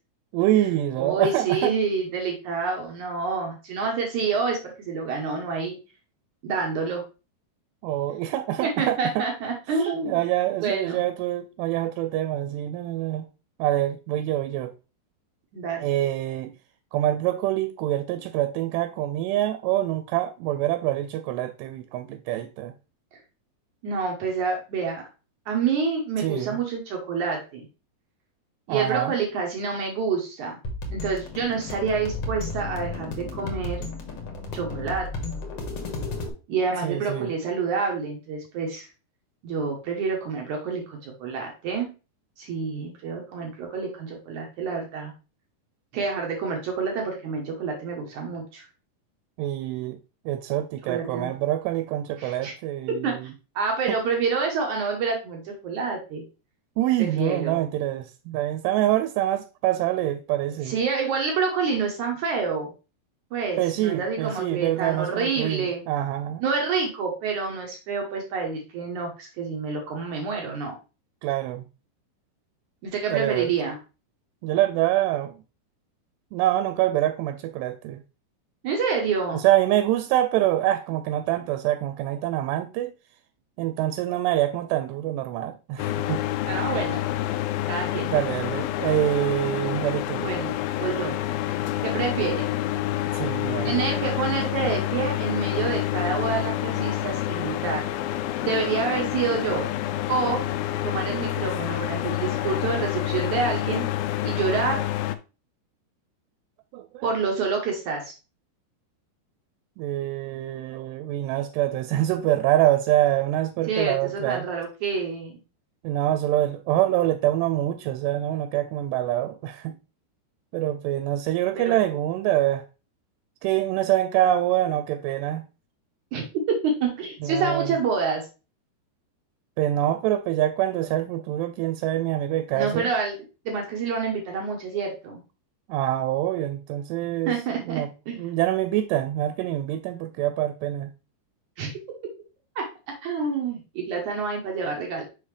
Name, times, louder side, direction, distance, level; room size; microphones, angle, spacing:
voice 1, 0.3-1.7 7.8-9.3 9.9-13.3 13.6-14.7 15.8-16.5 16.9-22.7 26.2-26.6 28.7-29.2 36.8-37.3 49.4-50.0 50.3-53.3 53.9-54.0 56.8-60.8 63.6-66.4 71.2-71.7 73.1-73.5 74.4-75.4 76.3-78.0 79.3-82.9 83.6-86.2 88.1-90.3 93.1-93.7 106.7-107.1 109.8-114.5 115.8-119.8 120.5-122.7 123.4-125.4 127.2-127.8 129.6-132.9 135.7-140.9, right 13 dB, 90° right, 2.7 m, -25 dB
voice 2, 1.0-5.8 6.4-7.0 8.6-10.2 10.6-11.0 15.5-15.9 23.8-25.0 25.5-27.7 28.7-30.6 30.9-33.9 34.5-35.3 36.5-38.9 39.4-41.9 42.4-45.1 45.9-48.7 50.9-51.3 52.2-52.5 53.0-53.3 53.6-56.2 57.0-57.6 60.7-62.7 63.3-65.8 66.4-70.8 72.8-73.8 78.6-79.4 86.5-87.0 87.7-88.1 90.1-91.2 91.8-92.5 93.6-97.9 98.4-99.7 100.1-100.4 100.8-103.8 104.2-104.8 107.0-108.1 113.7-115.4 121.6-121.7 126.1-128.3 132.5-133.2 133.5-135.2 137.3-138.3 141.6-141.7 142.6-145.0, right 5 dB, 70° right, 1.9 m, -28 dB
sound 1, 30.6-36.3, left 3 dB, 70° left, 1.5 m, -33 dB
sound 2, 85.8-105.2, left 13 dB, 85° left, 2.1 m, -28 dB
6.4 x 5.5 x 3.3 m
omnidirectional pair, 4.8 m